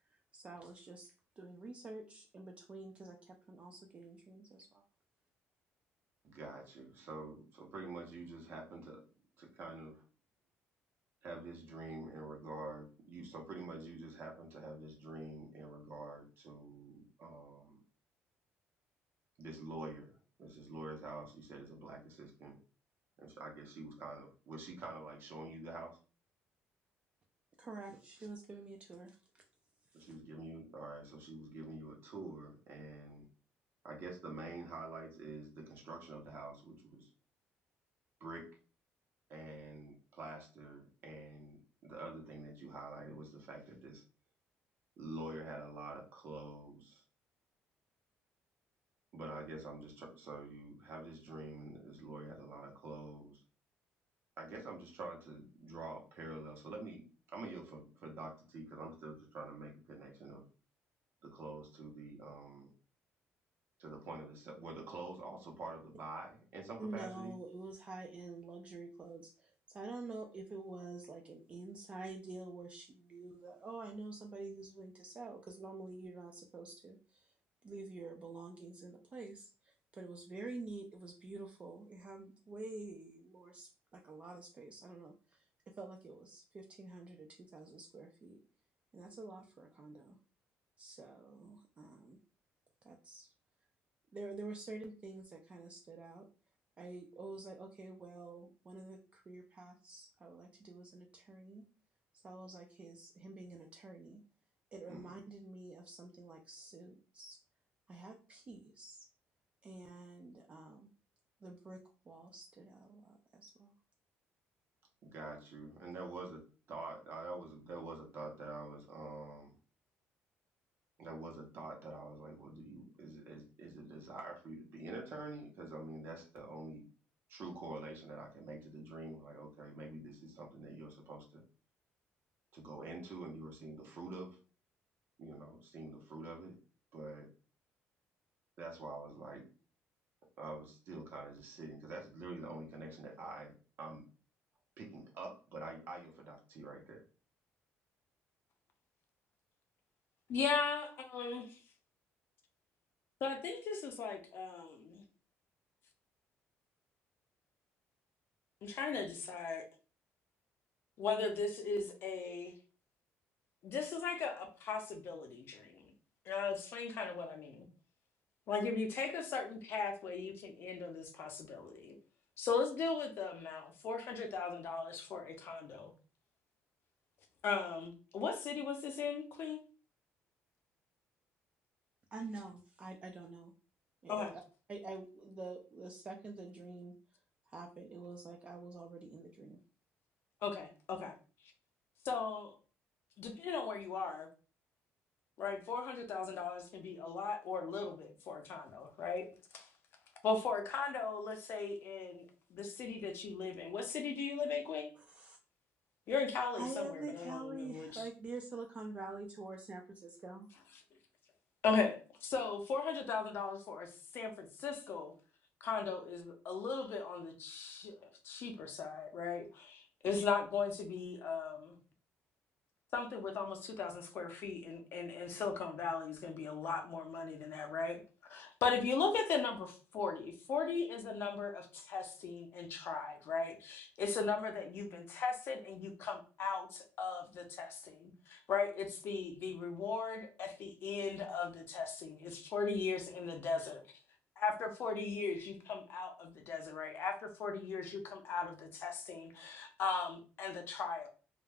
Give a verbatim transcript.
So I was just doing research in between because I kept on also getting dreams as well. Got you. So, so pretty much you just happened to, to kind of have this dream in regard, you, so pretty much you just happened to have this dream in regard to um, this lawyer. This is lawyer's house. You said it's a black assistant. And I guess she was kind of, was she kind of like showing you the house? Correct. She was giving me a tour. So she was giving you, all right, so she was giving you a tour, and I guess the main highlights is the construction of the house, which was brick and plaster, and the other thing that you highlighted was the fact that this lawyer had a lot of clothes. But I guess I'm just trying, so you have this dream and this lawyer has a lot of clothes. I guess I'm just trying to draw a parallel. So let me, I'm gonna yield for, for Doctor T, because I'm still just trying to make a connection of the clothes to the, um, to the point of the set. Were the clothes also part of the buy in some capacity? No, it was high-end luxury clothes. So I don't know if it was like an inside deal where she knew that, oh, I know somebody who's willing to sell, because normally you're not supposed to leave your belongings in a place. But it was very neat. It was beautiful. It had way more, like a lot of space. I don't know. It felt like it was fifteen hundred or two thousand square feet. And that's a lot for a condo. So um, that's, there, there were certain things that kind of stood out. I was like, okay, well, one of the career paths I would like to do is an attorney. So I was like, his him being an attorney. It reminded me of something like Suits. I had peace, and um, the brick wall stood out a lot as well. Got you. And there was a thought. I was there was a thought that I was um. There was a thought that I was like, well, do you is it is, is it a desire for you to be an attorney? Because I mean, that's the only true correlation that I can make to the dream. Like, okay, maybe this is something that you're supposed to to go into, and you were seeing the fruit of, you know, seeing the fruit of it. But that's why I was like, I was still kind of just sitting, because that's literally the only connection that I I'm picking up. But I I yield for Doctor T right there. Yeah, um, so I think this is like, um, I'm trying to decide whether this is a, this is like a, a possibility dream. And I'll explain kind of what I mean. Like if you take a certain pathway, you can end on this possibility. So let's deal with the amount, four hundred thousand dollars for a condo. Um, what city was this in, Queen? I know. I, I don't know. Okay. I, I the the second the dream happened, it was like I was already in the dream. Okay, okay. So depending on where you are, right, four hundred thousand dollars can be a lot or a little bit for a condo, right? Well, for a condo, let's say in the city that you live in. What city do you live in, Queen? You're in Cali I somewhere. live in but I don't Cali, remember which. like near Silicon Valley towards San Francisco. Okay, so four hundred thousand dollars for a San Francisco condo is a little bit on the ch- cheaper side, right? It's not going to be um, something with almost two thousand square feet in, in, in Silicon Valley is going to be a lot more money than that, right? But if you look at the number forty, forty is the number of testing and tried, right? It's a number that you've been tested and you come out of the testing, right? It's the, the reward at the end of the testing. It's forty years in the desert. After forty years, you come out of the desert, right? After forty years, you come out of the testing um, and the trial.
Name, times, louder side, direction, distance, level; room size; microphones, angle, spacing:
voice 1, 0.3-4.8 27.6-29.4 29.9-30.1 66.8-77.3 77.6-88.4 88.9-90.2 90.8-92.2 92.8-93.3 94.1-96.3 96.8-101.6 102.2-104.2 104.7-107.4 107.9-109.1 109.6-110.9 111.4-111.8 112.1-113.7 182.1-183.5 184.0-184.3 184.7-186.9 187.5-189.6 205.0-205.4 206.5-210.5, right 3 dB, 30° right, 0.4 m, -48 dB
voice 2, 6.2-9.1 9.4-10.0 11.2-17.8 19.4-22.6 23.2-26.0 29.9-33.3 33.8-37.1 38.2-38.5 39.3-44.0 45.0-47.0 49.1-53.4 54.4-60.4 61.2-62.7 63.8-67.3 104.9-105.1 115.0-119.5 121.0-126.9 127.3-131.4 132.5-134.4 135.2-136.6 136.9-137.3 138.6-139.5 140.4-144.1 144.8-147.0, right 2 dB, 55° right, 0.8 m, -47 dB
voice 3, 150.3-151.6 153.2-155.0 158.6-159.7 161.0-162.5 163.6-165.9 166.3-167.7 168.5-172.0 172.4-175.9 177.4-179.6 184.1-184.3 190.4-191.1 192.0-192.5 193.2-194.3 195.4-199.3 199.5-199.7 200.2-204.9 206.1-208.1 211.6-215.1 215.6-221.8 222.9-243.9 244.4-251.1, left 5 dB, 55° left, 0.5 m, -38 dB
2.4 x 2.2 x 3.3 m
cardioid pair, 145°, 5 cm